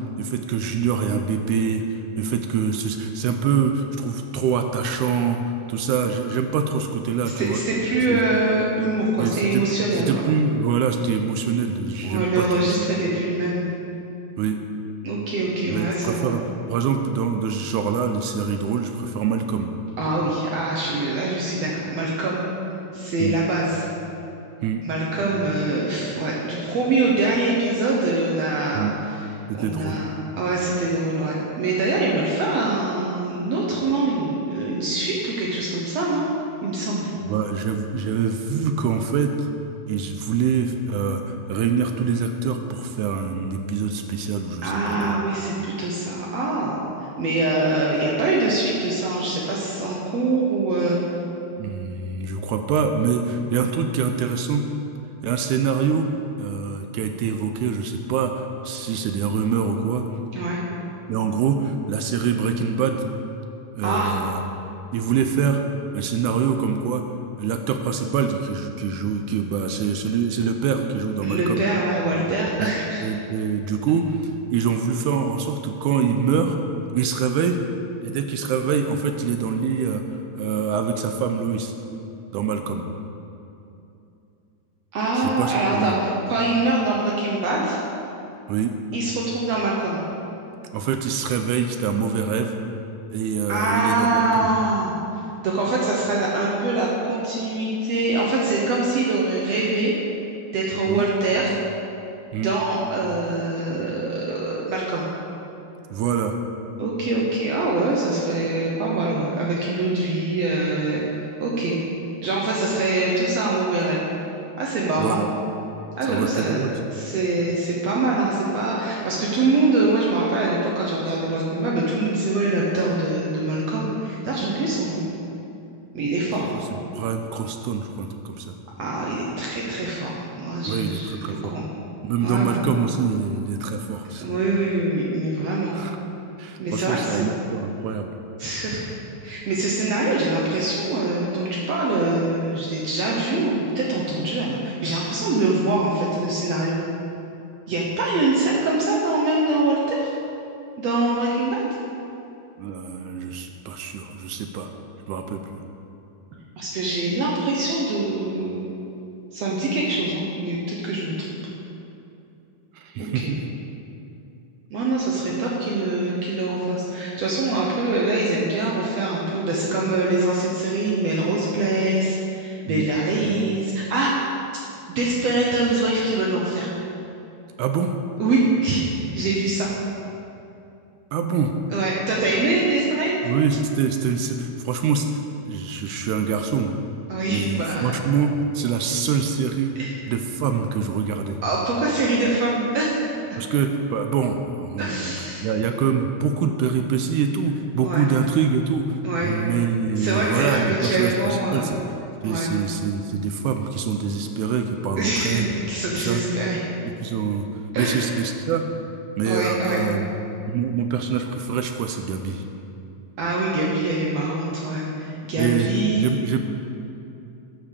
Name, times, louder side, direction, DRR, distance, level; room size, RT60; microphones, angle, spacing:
voice 1, 0.0-1.8 2.2-7.6 8.1-8.2 9.2-9.6 10.0-12.8 14.4-14.6 15.7-16.4 16.7-19.7 23.2-23.4 24.6-24.8 28.7-29.0 29.5-30.0 37.1-39.5 39.9-45.1 51.6-54.6 55.2-56.1 56.4-60.1 61.1-63.0 63.8-64.4 64.9-65.6 65.9-67.0 67.4-71.6 72.6-72.7 73.0-76.6 76.9-77.6 78.0-81.7 82.3-82.8 85.1-85.9 88.5-88.7 90.7-92.5 93.1-94.1 94.4-94.5 100.9-101.1 102.3-102.5 105.9-106.4 115.0-115.3 116.0-116.7 126.7-128.6 130.7-131.6 132.0-134.2 135.7-136.0 136.4-138.1 152.6-154.7 155.1-155.6 162.8-163.4 172.7-172.9 177.6-177.9 181.1-181.6 183.2-186.7 187.3-189.7 190.1-191.4 193.4-195.1 195.4-201.7 202.2-205.5 206.0-206.2 206.8-207.5 207.8-208.6 209.2-210.1 210.5-212.4 215.4-215.7 216.0-216.4, right 6 dB, 85° right, 6 dB, 2.1 m, -24 dB
voice 2, 7.4-10.2 12.0-13.7 15.0-16.4 20.0-22.5 22.9-23.9 24.8-28.9 29.6-30.1 30.4-36.3 36.6-37.1 44.6-51.0 60.3-60.6 63.8-64.1 71.2-73.0 84.9-87.8 88.9-90.0 93.5-94.9 95.4-99.9 100.5-101.6 102.3-105.1 106.8-111.0 111.4-111.8 112.2-114.1 114.6-115.2 116.0-116.6 116.9-125.0 125.9-126.6 128.8-131.7 132.2-132.6 134.2-135.7 136.6-137.3 138.4-138.9 139.2-146.8 147.7-150.1 150.8-151.8 156.6-158.6 159.3-161.4 163.0-163.3 164.7-174.2 174.9-176.7 178.2-178.9 179.1-179.7 181.7-183.2 187.1-187.9 189.8-189.9 191.4-193.1 194.8-195.5 197.8-198.1 199.0-199.3 199.9-201.7 202.2-202.5 205.0-206.6 207.7-208.1 209.2-209.8 213.2-216.2, right 2 dB, 65° right, -3 dB, 2.0 m, -24 dB
12.5 x 6.0 x 6.7 m, 2.7 s
omnidirectional pair, 3.5 m